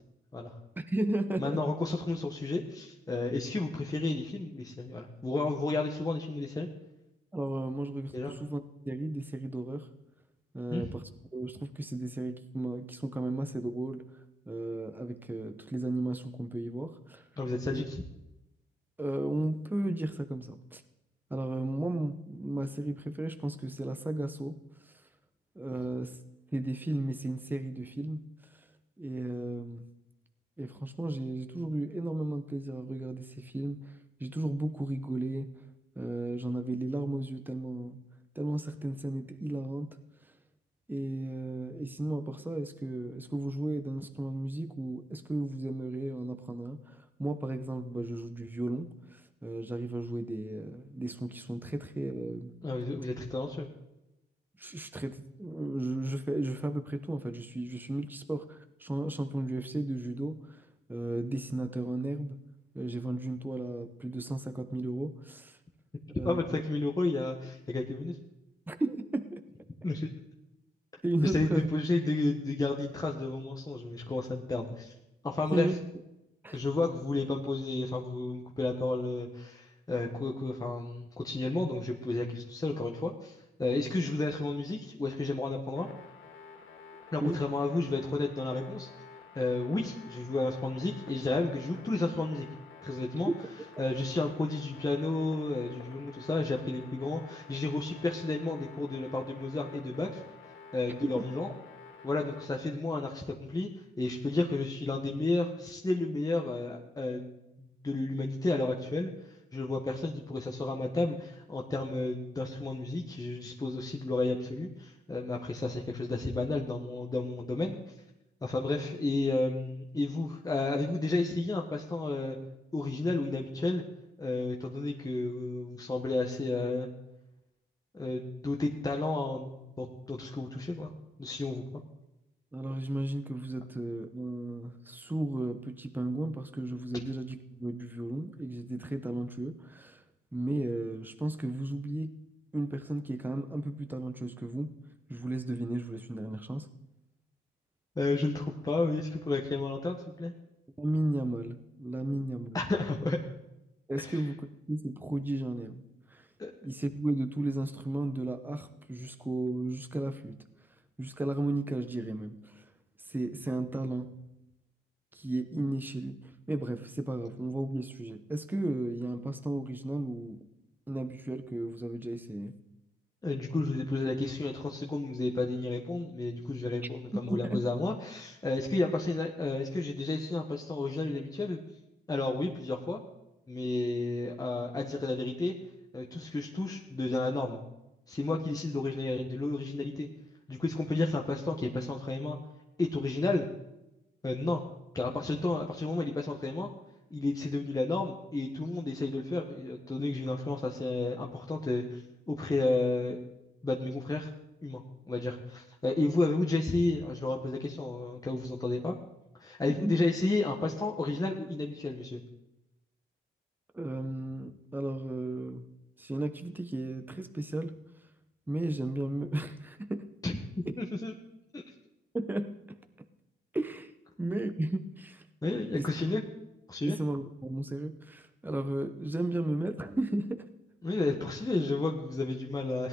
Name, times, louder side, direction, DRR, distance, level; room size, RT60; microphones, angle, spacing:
voice 1, 0.8-1.6 7.3-9.9 10.5-11.0 11.3-14.1 14.5-17.2 17.7-17.8 19.0-20.8 21.3-24.6 24.8-24.9 25.5-26.2 26.5-28.2 29.0-29.9 30.6-33.9 34.2-35.5 36.0-38.0 38.3-40.0 40.9-52.5 54.6-60.6 60.9-62.3 62.7-65.6 66.1-66.6 68.7-69.4 71.0-71.7 75.5-75.8 76.4-76.6 87.2-87.4 93.3-93.4 101.0-101.2 132.5-140.0 140.3-142.1 142.5-144.8 145.1-146.7 150.8-152.6 153.9-155.8 156.1-156.3 156.6-160.4 161.0-162.6 163.1-164.2 165.1-170.4 170.9-172.5 177.1-177.6 209.8-210.1 213.7-215.7 216.0-217.8 218.5-220.1 220.7-220.8 222.1-222.8 223.5-223.9 224.2-226.1 226.8-230.5, right 1 dB, 10° right, 7 dB, 1.0 m, -34 dB
voice 2, 1.4-6.7 8.1-8.3 10.7-10.9 17.4-17.8 52.6-53.7 66.2-68.2 69.8-70.1 71.3-74.9 75.2-75.7 76.5-85.9 87.1-88.9 89.3-92.4 92.8-93.3 93.8-100.2 100.7-101.5 102.0-103.7 104.0-107.3 107.6-109.1 109.5-117.8 118.4-122.4 122.7-123.8 124.2-126.9 127.9-130.9 131.2-131.6 148.0-150.3 152.5-153.2 154.0-154.2 156.4-156.5 173.2-181.6 182.1-183.0 183.5-185.5 185.9-187.6 188.1-190.1 190.5-192.4 192.8-193.4 194.2-194.6 194.9-196.7 197.1-203.2 203.6-204.3 204.6-204.8 205.1-208.9 209.4-212.2 220.2-220.3 220.8-221.1 221.5-221.6 225.4-226.2 226.7-227.0 230.8-232.9, left 2 dB, 20° left, 1 dB, 1.4 m, -32 dB
sound 1, 85.8-102.5, left 6 dB, 90° left, 1.4 m, -51 dB
16.0 x 11.0 x 3.9 m, 0.90 s
cardioid pair, 90°, 20 cm